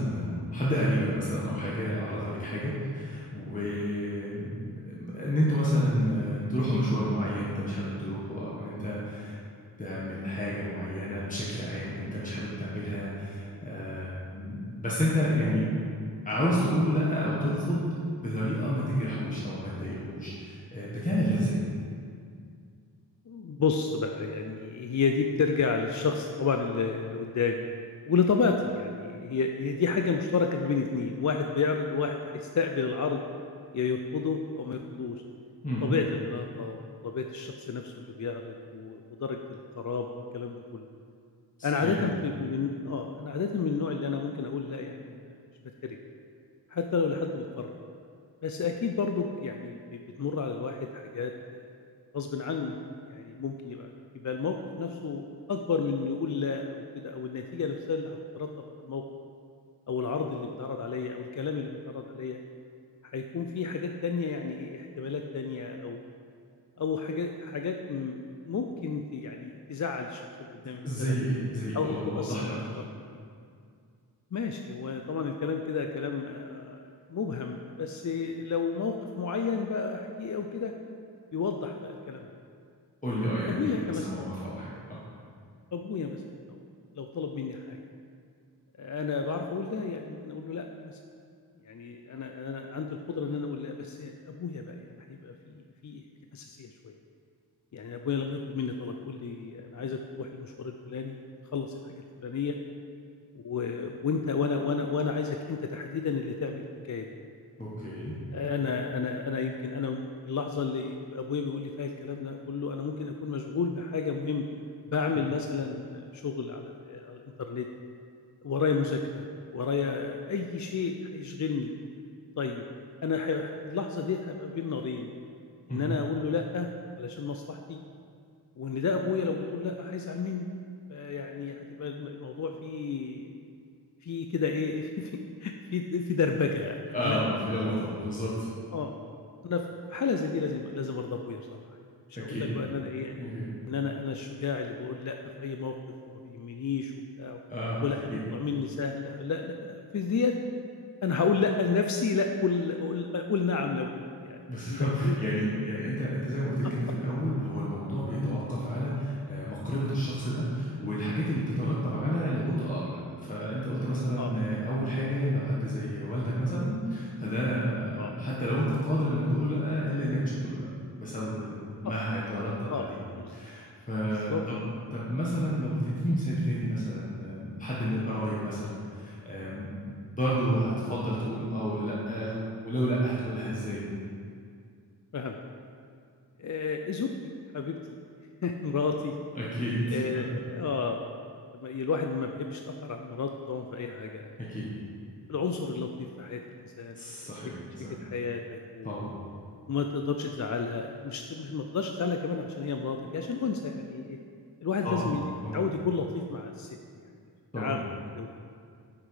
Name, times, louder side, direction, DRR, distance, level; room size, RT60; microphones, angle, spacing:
voice 1, 0.0-4.6 4.8-9.4 9.8-15.7 16.2-17.9 18.2-21.6 35.6-35.8 41.6-42.0 70.8-72.6 83.0-85.0 107.6-108.2 125.7-125.8 136.9-138.5 142.1-142.5 143.2-143.5 147.5-147.8 148.1-148.2 154.5-170.7 171.0-173.0 173.3-174.6 174.9-179.7 180.2-183.8 189.3-190.2 194.4-194.7 196.9-197.6 197.8-197.9 198.8-199.1 204.8-205.1 205.4-205.6 207.5-207.8, equal, 20° left, -6 dB, 1.5 m, -30 dB
voice 2, 23.3-27.6 28.1-33.3 33.7-35.2 35.8-39.4 39.8-40.9 41.6-45.3 45.8-46.0 46.7-47.7 48.4-51.7 52.1-52.8 53.1-59.0 59.9-62.4 63.0-66.0 66.8-68.2 68.5-71.2 71.7-73.2 74.3-76.8 77.1-80.7 81.3-82.3 83.5-84.3 85.7-86.2 86.5-86.6 87.0-87.8 88.8-91.0 91.6-96.0 96.3-96.9 97.7-101.2 101.5-102.6 103.4-107.1 108.3-114.5 114.9-117.7 118.4-119.2 119.5-121.7 122.4-122.6 123.0-125.1 125.7-126.7 127.0-127.8 128.6-130.5 130.9-133.3 134.0-137.2 138.7-138.9 139.4-141.6 142.1-143.2 143.6-146.9 147.2-147.4 147.8-148.0 148.3-150.4 151.0-154.4 154.7-155.2 158.2-158.4 164.2-164.3 168.0-168.2 171.8-171.9 172.7-172.8 173.2-173.4 174.1-174.4 185.1-185.4 186.4-187.8 188.4-189.2 189.9-191.0 191.5-194.4 195.3-197.1 197.4-197.5 198.0-199.1 199.7-204.2 204.6-205.2 205.5-207.1 207.6-207.8 208.1-208.4, left 5 dB, 45° left, 4 dB, 0.5 m, -31 dB
8.0 x 5.9 x 4.9 m, 2.2 s
wide cardioid pair, 90°, 40 cm